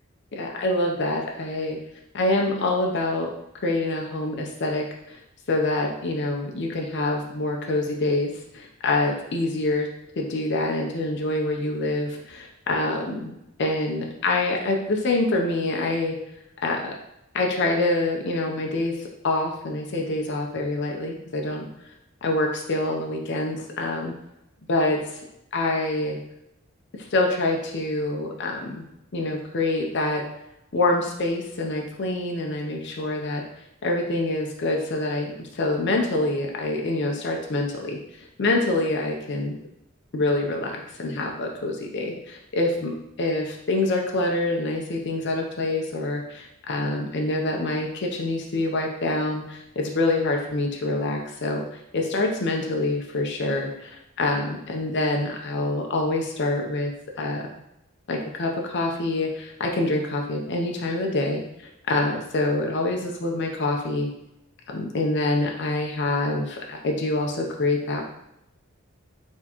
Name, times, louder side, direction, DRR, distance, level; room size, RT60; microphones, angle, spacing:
voice 1, 0.3-1.8 2.1-3.3 3.6-5.2 5.5-9.9 10.2-16.2 16.6-16.9 17.3-19.0 19.2-21.6 22.2-24.1 24.7-25.2 25.5-26.2 27.1-28.9 29.1-30.2 30.7-33.4 33.8-38.0 38.4-39.6 40.1-51.6 51.9-57.4 58.1-61.4 61.9-64.1 64.7-68.0, left 2 dB, 60° left, 1 dB, 0.6 m, -26 dB
4.4 x 3.5 x 2.9 m, 0.84 s
head